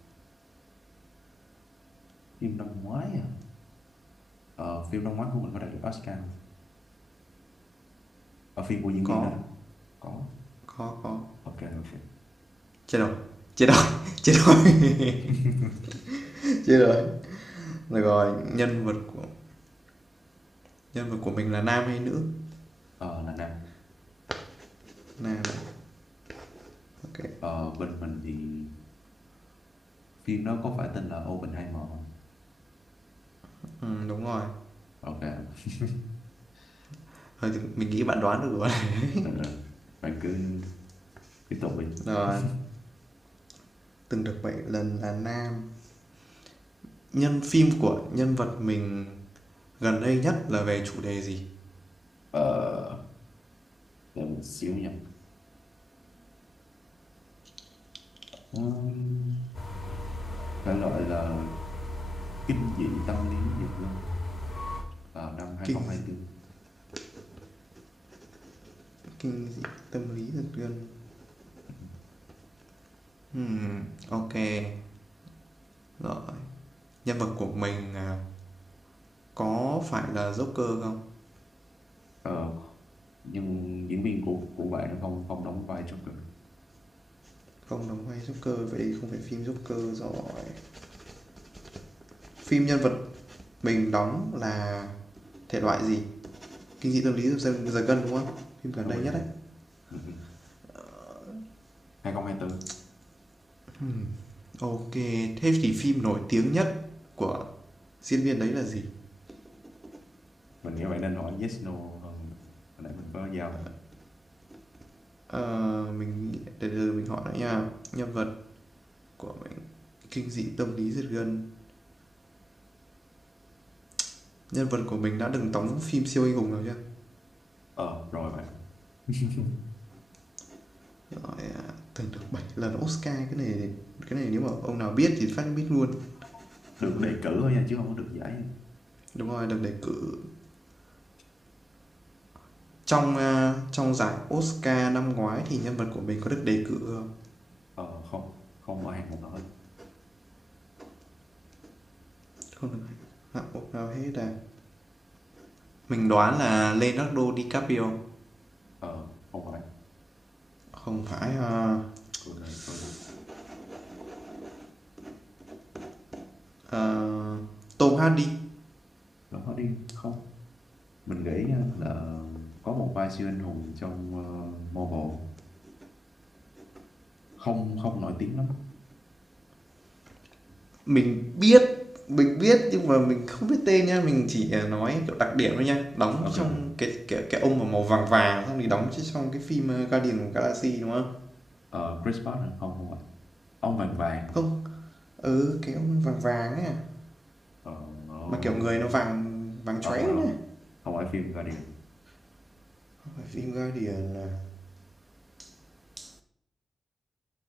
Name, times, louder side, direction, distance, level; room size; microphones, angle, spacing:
voice 1, 2.4-3.3 4.6-6.3 8.6-9.4 10.0-10.3 11.4-12.0 15.3-15.7 23.0-23.6 27.4-28.7 30.2-32.1 35.0-35.9 36.5-36.9 39.2-39.5 40.0-40.7 41.5-41.9 42.3-42.5 52.3-53.0 54.1-55.0 58.5-59.4 60.6-61.5 62.5-64.0 65.1-66.3 71.8-71.9 82.2-82.7 83.2-86.2 98.8-99.2 99.9-100.2 102.0-102.6 110.6-112.4 112.8-113.7 127.8-128.6 129.1-129.5 136.8-138.5 147.8-148.2 148.6-149.4 158.8-159.6 162.2-162.9 169.3-170.2 171.1-175.2 177.4-178.6 186.2-186.6 191.7-193.0 193.6-194.4 197.6-199.0 199.8-200.2 200.8-201.7, left 3 dB, 80° left, 1.5 m, -32 dB
voice 2, 10.8-11.2 12.9-13.2 13.6-15.3 16.1-19.3 20.9-22.5 24.3-24.4 25.2-25.7 26.3-26.5 27.0-27.3 33.8-34.5 37.4-39.3 42.1-42.5 44.1-45.6 47.1-49.2 49.8-51.4 65.6-66.0 66.9-67.0 69.2-70.9 73.3-74.7 76.0-76.4 77.1-78.2 79.4-81.0 87.7-90.6 92.4-93.1 93.6-94.9 95.5-96.1 96.8-99.4 101.3-101.4 103.8-104.1 104.6-106.8 107.2-107.5 108.0-108.9 115.3-118.3 119.2-119.6 120.1-121.4 124.0-124.1 124.5-126.8 131.1-136.1 136.8-137.1 139.1-140.2 142.9-147.1 152.6-152.8 153.3-154.4 155.9-158.0 160.8-161.9 162.5-164.7 165.0-165.1 165.5-166.2 166.7-167.4 167.8-168.4 171.8-171.9 180.9-191.1 194.4-194.7 195.2-196.9 198.3-200.4 203.1-204.4 206.0-206.1, right 1 dB, 20° right, 0.9 m, -27 dB
sound 1, 59.5-64.8, left 1 dB, 60° left, 2.7 m, -35 dB
13.0 x 5.0 x 4.1 m
cardioid pair, 60°, 0 cm